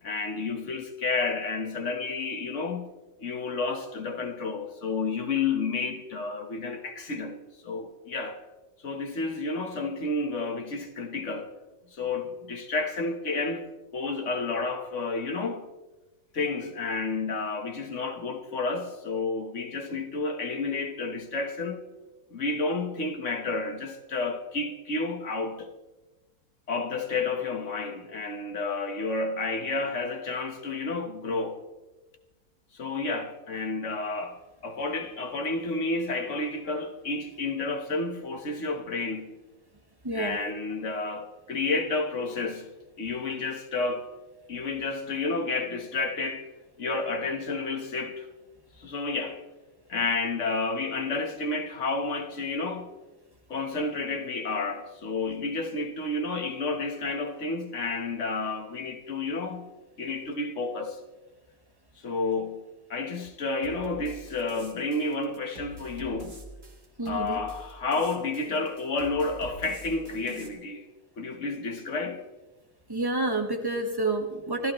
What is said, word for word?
and you feel scared, and suddenly, you know, you lost the control, so you will meet uh, with an accident. So yeah, so this is, you know, something uh, which is critical. So distraction can pose a lot of, uh, you know, things, and uh, which is not good for us. So we just need to eliminate the distraction we don't think matter, just uh, kick you out of the state of your mind, and uh, your idea has a chance to, you know, grow. So yeah, and uh, according according to me, psychological, each interruption forces your brain Yeah. and uh, create the process. You will just uh, you will just uh, you know, get distracted. Your attention will shift. So yeah, and uh, we underestimate how much, you know, concentrated we are. So we just need to, you know, ignore these kind of things, and uh, we need to, you know, you need to be focused. So I just, uh, you know, this uh, bring me one question for you. Hmm. Uh, how digital overload affecting creativity? Could you please describe? Yeah, because uh, what I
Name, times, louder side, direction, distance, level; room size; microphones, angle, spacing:
voice 1, 0.0-2.9 3.2-7.4 7.6-8.4 8.8-11.5 11.9-13.6 13.9-15.7 16.3-21.8 22.3-25.7 26.7-31.6 32.7-39.3 40.1-42.7 43.0-44.1 44.5-46.5 46.8-48.3 48.8-49.4 49.9-52.9 53.5-59.7 60.0-61.0 62.0-62.6 62.9-66.4 67.1-70.9 71.2-72.2, left 3 dB, 50° left, 1.6 m, -31 dB
voice 2, 40.0-40.4 67.0-67.4 72.9-74.7, right 2 dB, 15° right, 1.4 m, -29 dB
sound 1, 63.6-70.5, right 1 dB, 30° right, 1.9 m, -46 dB
25.0 x 14.5 x 3.1 m
omnidirectional pair, 1.8 m